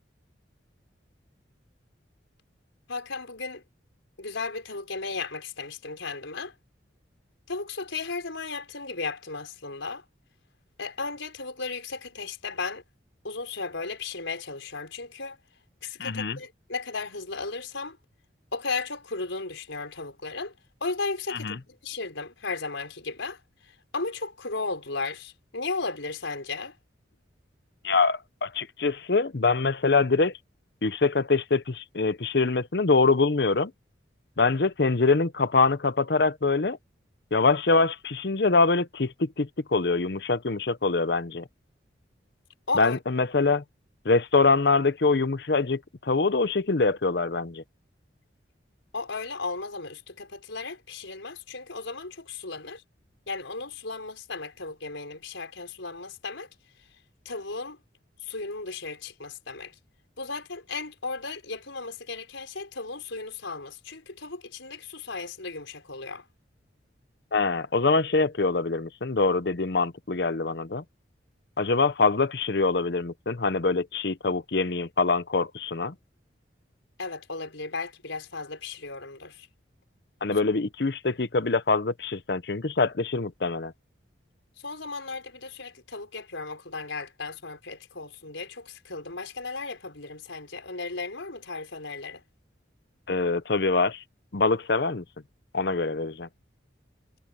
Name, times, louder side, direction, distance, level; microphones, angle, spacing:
voice 1, 2.9-3.6 4.2-6.5 7.5-10.0 10.8-12.8 13.2-15.4 15.8-18.0 18.5-20.5 20.8-26.8 42.7-43.0 48.9-52.8 53.3-56.5 57.3-57.8 58.2-59.8 60.2-66.3 77.0-79.5 84.6-92.2, left 3 dB, 90° left, 5.3 m, -35 dB
voice 2, 16.0-16.4 21.4-21.6 27.8-30.4 30.8-33.7 34.4-36.8 37.3-41.5 42.8-43.6 44.0-47.6 67.3-70.8 71.6-75.9 80.2-83.7 93.1-94.0 94.3-95.0 95.5-96.3, left 3 dB, 60° left, 0.8 m, -24 dB
head